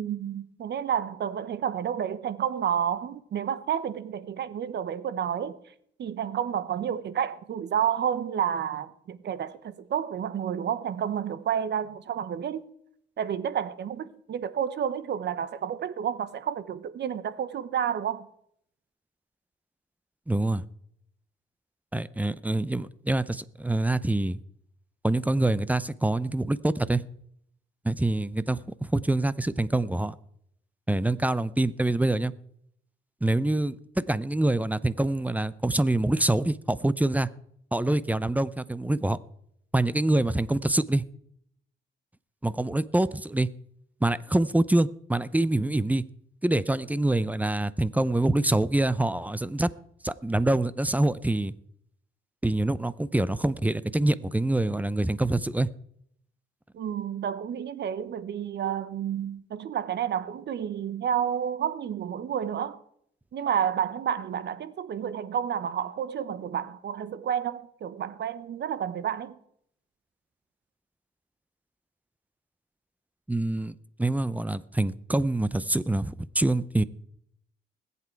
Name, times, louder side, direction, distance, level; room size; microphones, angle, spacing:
voice 1, 0.0-5.6 6.0-12.6 13.2-18.3 56.7-62.8 63.3-69.4, right 9 dB, 60° right, 1.1 m, -30 dB
voice 2, 20.3-20.6 21.9-24.4 25.0-27.0 27.8-30.1 30.9-32.3 33.2-37.3 37.7-39.2 39.7-41.0 42.4-43.5 44.0-46.0 46.4-49.7 50.0-51.5 52.4-55.7 73.3-76.8, right 2 dB, 10° right, 0.6 m, -25 dB
20.5 x 8.4 x 4.6 m
cardioid pair, 90°, 20 cm